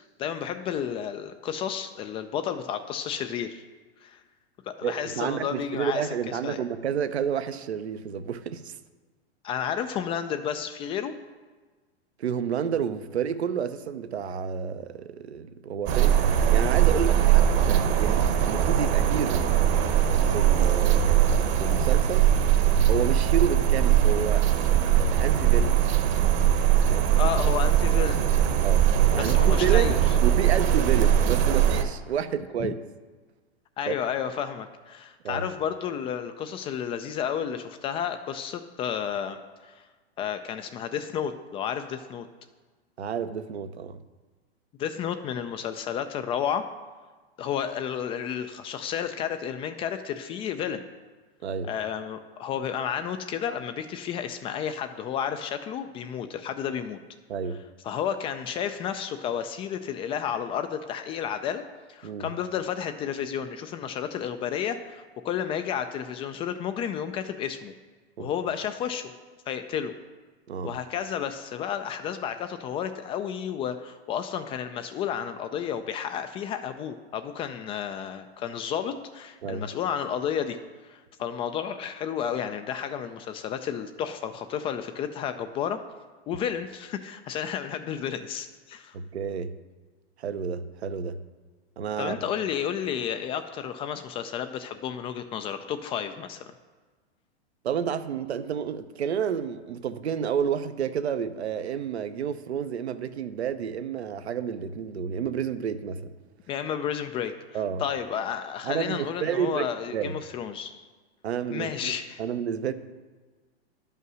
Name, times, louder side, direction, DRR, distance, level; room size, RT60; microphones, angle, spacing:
voice 1, 0.2-3.6 4.0-4.2 4.7-6.0 6.4-6.6 9.4-11.1 27.2-28.3 29.2-30.0 32.6-32.7 33.8-39.9 40.2-42.3 44.8-46.7 47.4-50.8 51.7-57.0 57.8-61.6 61.9-67.7 68.2-69.1 69.5-69.9 70.6-80.6 80.8-85.8 86.3-89.0 92.0-96.4 106.5-110.8 111.5-112.2, left 8 dB, 20° left, 9 dB, 0.3 m, -32 dB
voice 2, 4.8-8.7 12.2-19.5 20.3-22.3 22.9-24.5 24.9-25.7 26.9-27.1 28.6-28.8 29.1-32.8 33.9-34.0 35.2-35.4 43.0-44.0 51.4-51.7 57.3-57.6 62.0-62.3 68.2-68.3 70.5-70.7 79.4-79.6 88.9-89.5 90.2-91.2 91.8-92.3 97.6-106.0 107.5-107.8 108.6-110.2 111.2-112.7, right 7 dB, 80° right, 10 dB, 0.8 m, -30 dB
sound 1, 15.9-31.8, right 10 dB, 35° right, 1.0 m, -21 dB
11.0 x 5.6 x 6.1 m, 1.3 s
hypercardioid pair, 115°, 32 cm